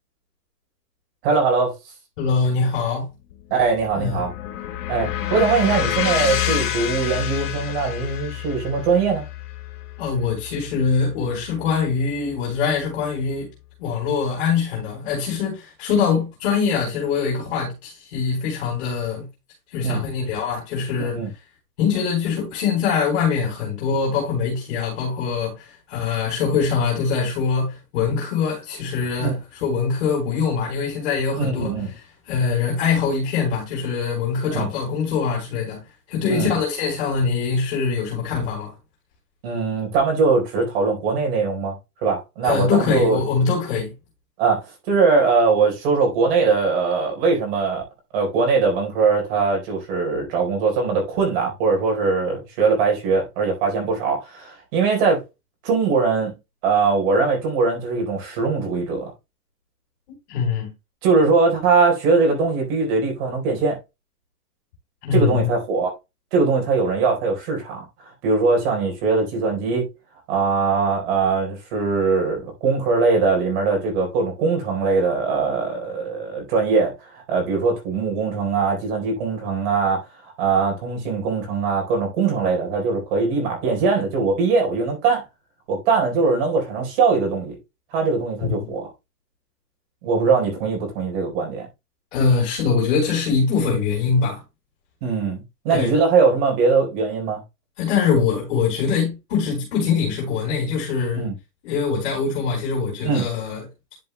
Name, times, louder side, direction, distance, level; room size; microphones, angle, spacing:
voice 1, 1.2-1.7 3.5-4.3 4.9-9.2 19.8-20.0 21.0-21.3 29.2-29.4 31.4-31.9 34.5-34.7 36.3-36.5 39.4-41.8 42.0-43.2 44.4-47.8 48.1-55.2 55.6-56.3 56.6-59.1 61.0-63.8 65.1-65.9 66.3-67.8 68.2-69.9 70.3-80.0 80.4-85.2 85.7-87.6 87.9-88.9 90.0-91.7 95.0-97.4 101.1-101.3 103.0-103.2, right 4 dB, 35° right, 4.3 m, -21 dB
voice 2, 2.2-3.1 4.0-4.2 10.0-13.5 13.8-19.3 19.7-21.2 21.8-31.9 32.3-35.8 36.1-38.7 42.4-43.9 60.3-60.7 65.0-65.5 88.4-88.7 92.1-94.4 95.7-95.9 97.8-101.3 101.6-103.6, left 5 dB, 45° left, 4.0 m, -23 dB
sound 1, 3.3-11.6, left 11 dB, 70° left, 3.2 m, -28 dB
11.0 x 5.7 x 2.2 m
supercardioid pair, 180°, 46 cm